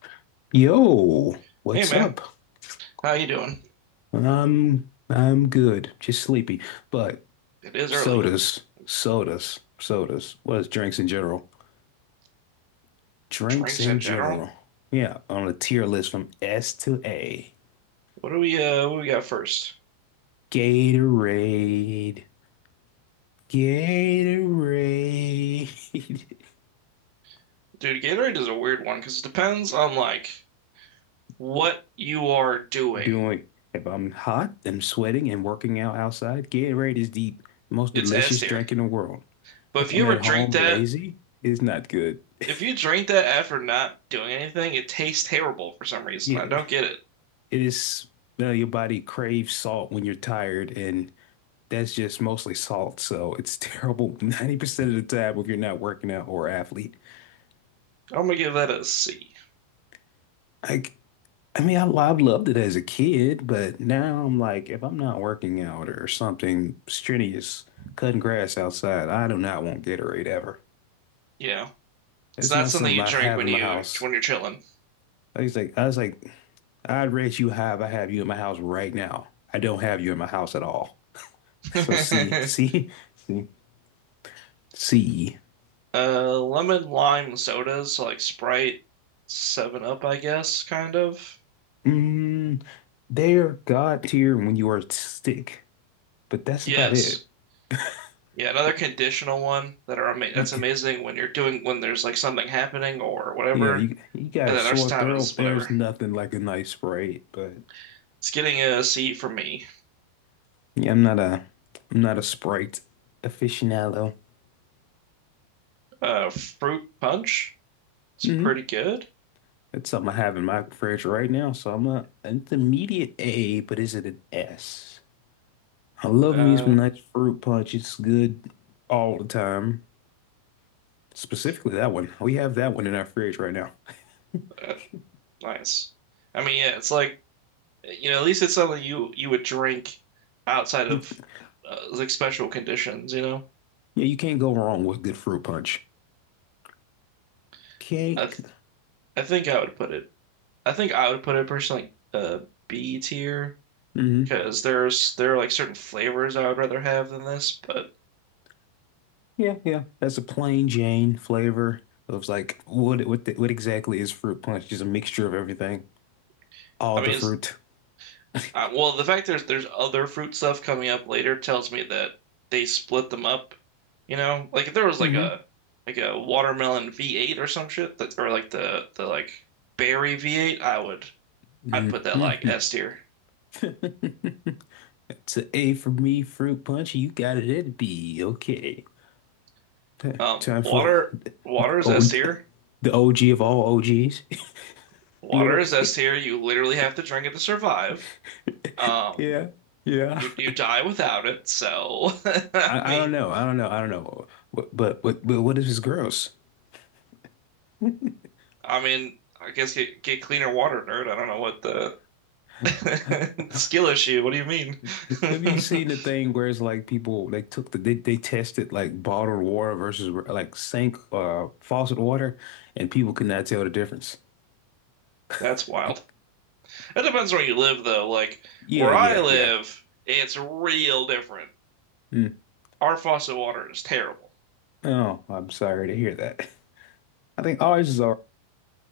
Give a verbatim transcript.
Yo, Hey what's man, up? how you doing? I'm I'm good, just sleepy. But It is early. sodas, sodas, sodas. What is drinks in general? Drinks Drinks in in general. general. Yeah, on a tier list from S to A. What do we uh what do we got first? Gatorade, Gatorade. Dude, Gatorade is a weird one because it depends on like what you are doing. Doing if I'm hot, I'm sweating and working out outside, Gatorade is the most It's S delicious tier. drink in the world. But if If you I'm ever at drink home that, lazy, it's not good. if you drink that after not doing anything, it tastes terrible for some reason. I Yeah. don't get it. It is, uh, your body craves salt when you're tired, and that's just mostly salt. So it's terrible ninety percent of the time if you're not working out or athlete. I'm gonna give that a C. Like, I mean, I, I loved it as a kid, but now I'm like, if I'm not working out or something strenuous, cutting grass outside, I do not want Gatorade ever. Yeah. It's It's not not something something you I drink have when in my you house. when you're chilling. I was like, I was like, I'd rate you high if I have you in my house right now. I don't have you in my house at all. So see, see, see. C. Uh, lemon lime sodas, so like Sprite, Seven Up, I guess, kind of. Mm, they're God tier when you are sick, but that's about it. Yes. Yeah, another conditional one that are ama that's You, amazing when you're doing when there's like something happening or yeah, whatever, you you got and a then the rest sore of the time is throat. There's whatever. nothing like a nice Sprite, but It's getting a C for me. yeah, I'm not a I'm not a Sprite aficionado. Uh, fruit punch. It's pretty hmm good. It's something I have in my fridge right now, so I'm not intermediate A, but is it an S? I love me some Uh, nice fruit punch. It's good all the time. Specifically that one. We have that one in our fridge right now. uh, nice. I mean, yeah, it's like you know, at least it's something you you would drink outside You, of uh, like special conditions, you know. yeah, you can't go wrong with good fruit punch. I Cake. th I think I would put it. I think I would put it personally uh B tier hmm because there's there are like certain flavors I would rather have than this, but Yeah, yeah. That's a plain Jane flavor. It was like, what what the, what exactly is fruit punch? Just a mixture of everything. All I the mean, it's, fruit. uh, well, the fact there's there's other fruit stuff coming up later tells me that they split them up. You know, like if there was like hmm a like a watermelon V eight or some shit that or like the the like berry V eight, I would I'd put that like hmm S tier. It's an A for me, fruit punch. You got it at B. Okay. Um, Time for water water is oh, S tier. the O G of all O Gs. You Water ever? is S tier. You literally have to drink it to survive. Um, Yeah, yeah. you you die without it, so I I, I don't mean, know. I don't know. I don't know. But but but, but what if it's gross? I mean, I guess get get cleaner water, nerd. I don't know what the skill issue. What do you mean? Have you seen the thing where it's like people they took the they, they tested like bottled water versus like sink uh faucet water, and people could not tell the difference. That's wild. That depends where you live, though. Like Yeah, where I yeah, yeah. live, it's real different. Hmm. Our faucet water is terrible. Oh, I'm sorry to hear that. I think ours is all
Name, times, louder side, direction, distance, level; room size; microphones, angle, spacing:
voice 1, 0.5-2.3 2.6-2.8 4.1-4.8 5.1-7.2 7.9-8.6 8.9-11.4 13.3-14.5 14.9-17.5 20.5-22.2 23.5-26.2 33.0-33.4 33.7-37.4 37.7-39.2 39.9-41.1 41.4-42.6 46.2-46.6 47.5-48.1 48.4-51.1 51.7-57.3 60.6-60.9 61.6-67.6 68.0-70.6 72.4-74.0 75.4-76.4 76.8-81.3 81.7-83.5 84.2-84.5 84.7-85.4 91.8-92.8 93.1-95.6 96.3-97.2 97.7-98.1 100.4-100.6 103.5-107.6 110.8-111.5 111.9-112.7 113.2-114.1 118.2-118.5 119.7-125.0 126.0-128.4 128.9-129.8 131.2-134.0 134.3-134.4 134.8-134.9 140.9-141.0 141.4-141.5 144.0-145.8 147.8-148.2 154.0-154.3 159.4-161.8 162.1-165.8 166.8-167.6 168.3-168.5 175.0-175.3 181.6-182.6 183.5-184.9 185.3-188.8 190.0-190.9 191.8-192.1 192.8-194.8 195.3-195.6 198.0-198.9 199.2-199.5 199.9-200.3 202.7-206.3 207.8-208.2 212.5-212.7 213.1-213.2 213.5-213.7 215.1-224.2 225.3-225.5 228.7-229.5 232.1-232.3 234.8-236.5 237.4-238.2, left 16 dB, 85° left, 3.0 m, -25 dB
voice 2, 1.7-2.1 2.8-3.5 7.7-8.2 13.5-14.4 18.2-19.7 27.3-27.4 27.8-30.4 30.8-30.9 31.4-33.1 37.9-38.6 39.7-40.8 42.5-47.0 58.1-59.4 71.4-71.7 72.4-74.6 81.6-82.5 85.9-88.7 89.3-91.4 96.7-97.2 98.4-103.8 104.5-105.7 107.7-109.8 116.0-117.5 118.2-119.0 126.3-126.8 134.6-134.7 135.4-135.9 136.3-137.1 137.8-140.0 140.5-141.1 141.6-143.4 147.6-147.7 148.2-148.3 149.2-150.0 150.7-151.9 152.1-153.5 154.3-157.8 166.5-166.7 167.0-167.3 168.0-168.2 168.5-172.1 172.5-173.4 174.1-175.4 175.9-179.4 179.8-181.1 181.7-183.0 190.2-190.4 190.6-191.1 191.5-192.4 195.2-198.1 198.8-199.2 200.1-203.2 208.6-209.1 209.4-212.0 212.6-216.1 225.4-225.9 226.7-229.8 230.1-231.5 232.8-234.1, right 10 dB, 75° right, 3.0 m, -25 dB
8.7 x 4.2 x 4.4 m
omnidirectional pair, 5.3 m